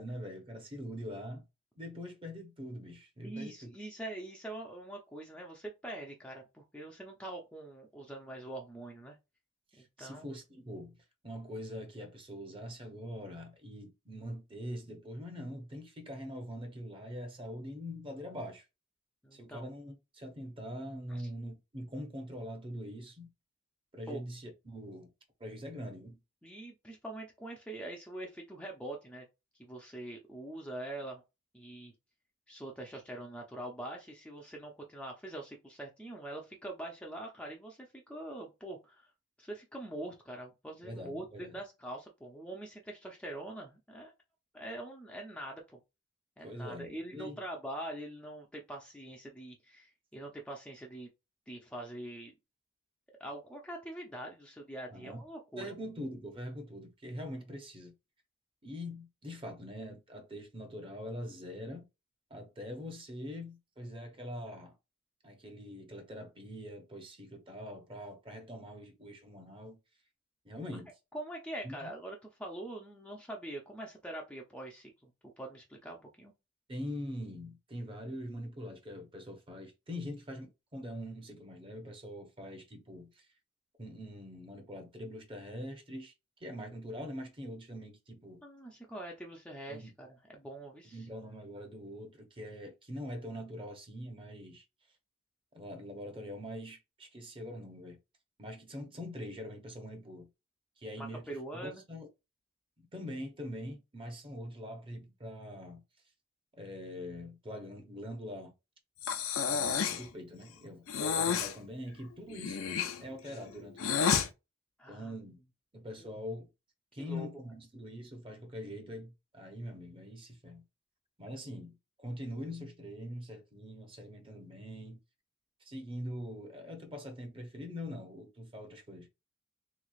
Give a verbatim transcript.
né, velho? O cara se ilude lá, depois perde tudo, bicho. Ele perde Isso, tudo. isso é, isso é uma uma coisa, né? Você perde, cara, porque você não tá com, usando mais o hormônio, né? Se Então, fosse, tipo, uma coisa que a pessoa usasse agora e mantesse depois, mas não, tem que ficar renovando aquilo lá e a saúde indo ladeira abaixo. Se o cara então, não se atentar no, no- em como controlar tudo isso, pô, prejudici- o, o prejuízo é grande, viu? e principalmente com efeito, esse é o efeito rebote, né? Que você usa ela e sua testosterona natural baixa, e se você não continuar, fizer o ciclo certinho, ela fica baixa lá, cara, e você fica, pô, você fica morto, cara. Você Verdade, morto dentro verdade. das calças, pô. Um homem sem testosterona é, é, um, é nada, pô. É Pois nada. é. Ele não E, trabalha, ele não tem paciência de, ele não tem paciência de, de fazer algo, qualquer atividade do seu dia a dia. É uma não, ferra loucura. com tudo, pô, ferra com tudo, porque realmente precisa. E, de fato, né, a texto natural, ela zera até você fazer aquela, aquele, aquela terapia pós-ciclo e tal, para retomar o, o eixo hormonal. Realmente. Como é que é, cara? Agora tu falou, eu não não sabia. Como é essa terapia pós-ciclo? Tu pode me explicar um pouquinho? Tem, tem vários manipulados que o pessoal faz. Tem gente que faz, quando é um, um ciclo mais leve, o pessoal faz, tipo, com um manipulado de trêbulos terrestres, que é mais natural, né? Mas tem outros também que, tipo, Ah, sei qual é, Tribus Terrestre, cara. É bom, viu? vou lembrar o nome agora do outro, que, é, que não é tão natural assim, é mais la- laboratorial, mas esqueci agora o nome, velho. Mas que são, são três, geralmente, o pessoal manipula. Que aí Maca meio que peruana. força também, também, mas são outros lá para tua glân- glândula é, do peito, né? É o glândula vaginal também, que tudo isso é alterado durante o ciclo. Ah, Então, o pessoal, que quem não louco, cara. conhece tudo isso, faz de qualquer jeito, aí, aí, meu amigo, aí se ferra. Mas assim, continue nos seus treinos certinho, se alimentando bem, seguindo. É é o teu passatempo preferido? Não, não. Ou tu faz outras coisas?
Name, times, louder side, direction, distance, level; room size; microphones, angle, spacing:
voice 1, 0.0-1.4 1.8-3.7 9.7-11.0 11.2-18.7 19.3-23.3 23.9-25.1 25.4-26.2 40.8-41.6 46.4-47.4 54.9-55.2 55.6-57.9 58.6-61.9 62.3-64.7 65.2-69.8 70.4-70.9 71.6-71.9 76.7-83.3 83.8-86.1 86.4-88.4 89.7-89.9 90.8-94.6 95.5-98.0 98.4-100.3 100.8-102.1 102.9-105.8 106.5-108.5 109.5-114.2 114.9-115.4 115.7-116.5 116.9-120.6 121.2-125.0 125.6-129.1, equal, 25° right, 0.8 m, -43 dB
voice 2, 3.2-9.2 10.0-10.3 19.2-19.7 21.1-21.3 24.1-24.2 26.4-29.3 29.6-31.2 31.5-31.9 32.5-39.1 39.4-44.1 44.5-45.8 46.4-51.1 51.5-52.3 53.2-55.7 71.1-75.1 75.4-76.3 88.4-90.1 90.3-91.1 101.0-101.8 114.8-115.1 116.0-116.2 117.0-117.3, right 1 dB, 5° left, 0.5 m, -44 dB
Breathing, 109.0-110.1 110.9-111.5 112.3-114.3, left 7 dB, 85° left, 0.5 m, -31 dB
3.4 x 3.1 x 2.4 m
head